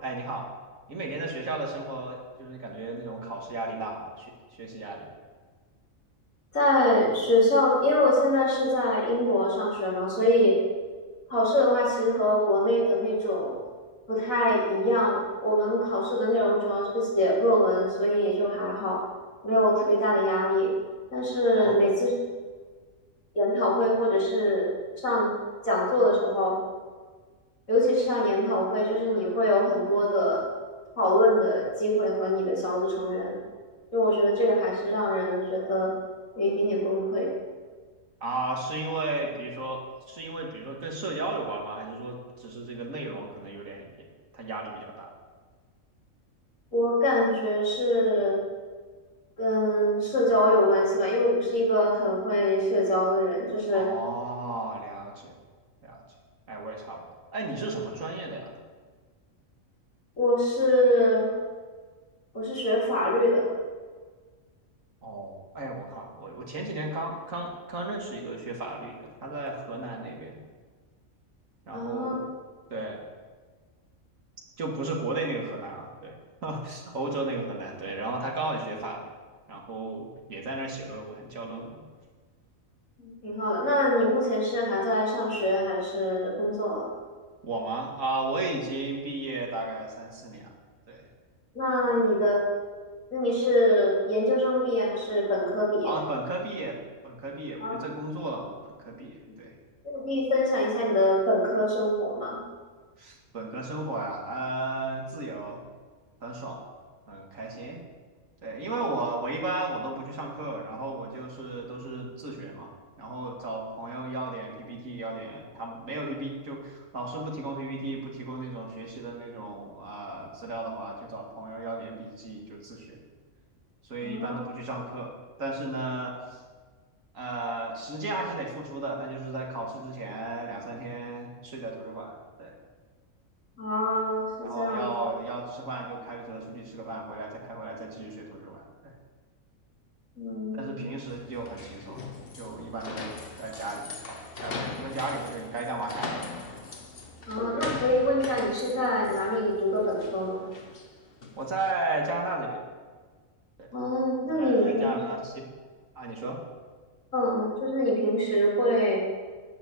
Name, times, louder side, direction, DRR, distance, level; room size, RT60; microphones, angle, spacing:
voice 1, 0.0-0.5 0.9-5.1 21.6-21.8 38.2-43.9 44.3-45.1 53.7-55.4 55.8-56.0 56.5-57.0 57.3-58.6 65.0-70.4 71.7-72.3 72.7-73.0 74.6-76.1 76.4-79.1 79.5-81.9 87.4-90.5 90.9-91.0 91.8-92.1 95.8-99.5 103.0-105.6 106.2-106.6 107.1-107.8 108.4-112.7 113.0-123.0 123.8-125.1 125.4-126.4 127.1-132.5 134.4-139.0 140.5-142.0 142.4-146.2 151.4-152.6 153.6-153.7 154.3-155.5 156.0-156.4, right 2 dB, 75° right, 0 dB, 2.4 m, -34 dB
voice 2, 6.5-10.6 11.3-13.6 14.1-19.0 19.4-20.7 21.1-22.1 23.3-25.3 25.6-26.5 27.7-30.4 31.0-33.4 33.9-35.9 36.4-37.3 46.7-48.4 49.4-53.8 60.2-61.3 62.3-63.5 71.7-72.2 83.0-86.9 91.5-92.5 93.1-96.0 97.6-97.8 99.8-102.4 124.0-124.4 133.6-134.9 140.2-140.9 147.3-150.4 153.7-154.9 157.1-159.0, left 1 dB, 80° left, -7 dB, 4.6 m, -24 dB
sound 1, 141.1-151.5, left 3 dB, 45° left, 1.4 m, -40 dB
10.0 x 9.0 x 6.9 m, 1.4 s
omnidirectional pair, 1.4 m